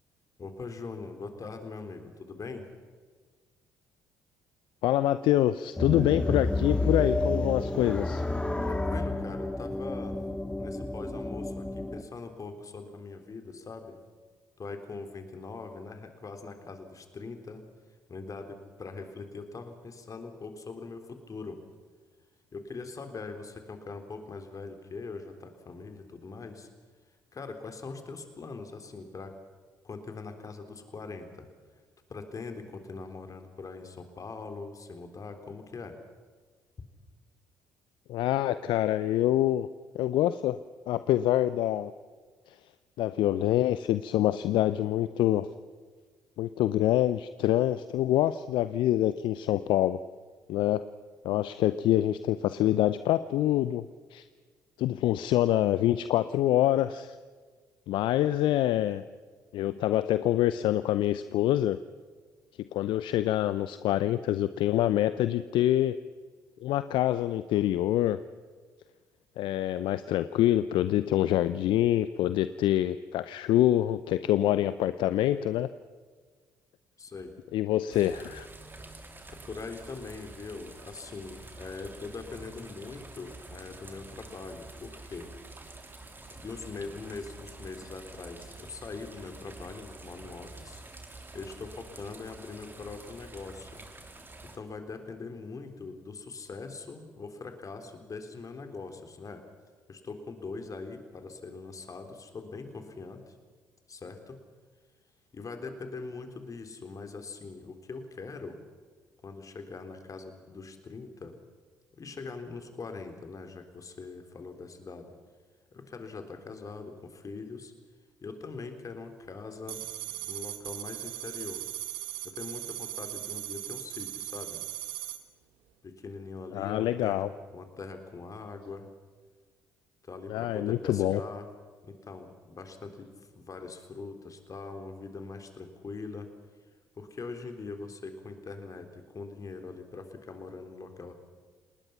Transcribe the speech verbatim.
Opa, Júnior, boa tarde, meu amigo. Tudo bem? Fala, Matheus. Tudo bem por aqui e por aí? Como vão as coisas? Tranquilo, cara. Eu tava nesse pós-almoço aqui pensando um pouco sobre a minha vida, sabe? Tô aí com vinte e nove, né? Quase na casa dos trinta, uma idade para refletir. Eu tava pensando um pouco sobre o meu futuro. Eu queria saber, aí você que é um cara um pouco mais velho que eu, já tá com família e tudo mais, cara, quais são os teus planos, assim, para quando estiver na casa dos quarenta? Tu pretende continuar morando por aí em São Paulo, se mudar, como que é? Ah, cara, eu eu gosto, apesar da, da violência, de ser uma cidade muito muito grande, trânsito, eu gosto da vida daqui em São Paulo, né? Eu acho que aqui a gente tem facilidade para tudo, tudo funciona vinte e quatro horas, mas é, eu estava até conversando com a minha esposa que quando eu chegar nos quarenta eu tenho uma meta de ter uma casa no interior, é, mais tranquilo, poder ter um jardim, poder ter cachorro, que aqui eu moro em apartamento, né? Sei. E você? É por aí também, viu? Assim, é, tô dependendo muito é, do meu trabalho. Por quê? De uns meses, uns meses, uns meses atrás, eu saí do meu trabalho no home office. Eu estou focando em abrir meu próprio negócio. Então vai depender muito do sucesso ou fracasso desses meus negócios, né? Eu estou com dois aí para serem lançados, estou bem confiante, certo? E vai depender muito disso, mas assim, o que eu quero quando chegar na casa dos trinta e chegar nos quarenta, né, já que você falou dessa idade, eu quero já estar casado, com filhos, e eu também quero uma casa num local mais interior. Eu tenho muita vontade de um dia ter um sítio, sabe? Pequenininho ali, Ah, uma terra, legal. uma terra com água, tá ali para Ah, é poder muito bom. pescar, então, bastante várias frutas, tá? Uma vida mais tranquila, porque hoje em dia você com internet, com dinheiro ali para ficar morando num local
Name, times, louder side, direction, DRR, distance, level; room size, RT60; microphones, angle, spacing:
voice 1, 0.4-2.7 8.6-10.2 10.6-14.0 14.6-17.6 18.1-21.6 22.5-26.7 27.3-29.3 29.8-31.5 32.1-36.0 77.0-77.4 79.3-85.3 86.3-90.8 91.3-93.7 94.4-99.4 99.9-103.3 103.9-104.4 105.3-108.6 109.2-111.4 112.0-115.2 115.7-117.7 118.2-119.9 120.2-121.6 122.2-124.6 125.8-128.9 130.0-131.5 131.8-136.3 137.0-141.1, left 4 dB, 40° left, 6 dB, 3.8 m, -42 dB
voice 2, 4.8-8.2 38.1-39.7 39.9-40.6 40.9-41.9 42.5-42.6 43.0-45.5 46.4-50.0 50.5-50.9 51.2-53.8 54.1-54.2 54.8-57.2 57.9-59.0 59.5-61.8 62.7-66.0 66.6-68.2 69.4-75.7 77.5-78.5 126.5-127.3 130.3-131.2, left 13 dB, 65° left, 14 dB, 0.6 m, -26 dB
sound 1, 5.8-12.0, left 2 dB, 10° left, 1.9 m, -30 dB
sound 2, 77.9-94.6, right 2 dB, 25° right, 3.2 m, -48 dB
sound 3, 119.7-125.2, right 14 dB, 70° right, 1.4 m, -38 dB
28.5 x 20.0 x 5.9 m, 1.5 s
hypercardioid pair, 50°, 9 cm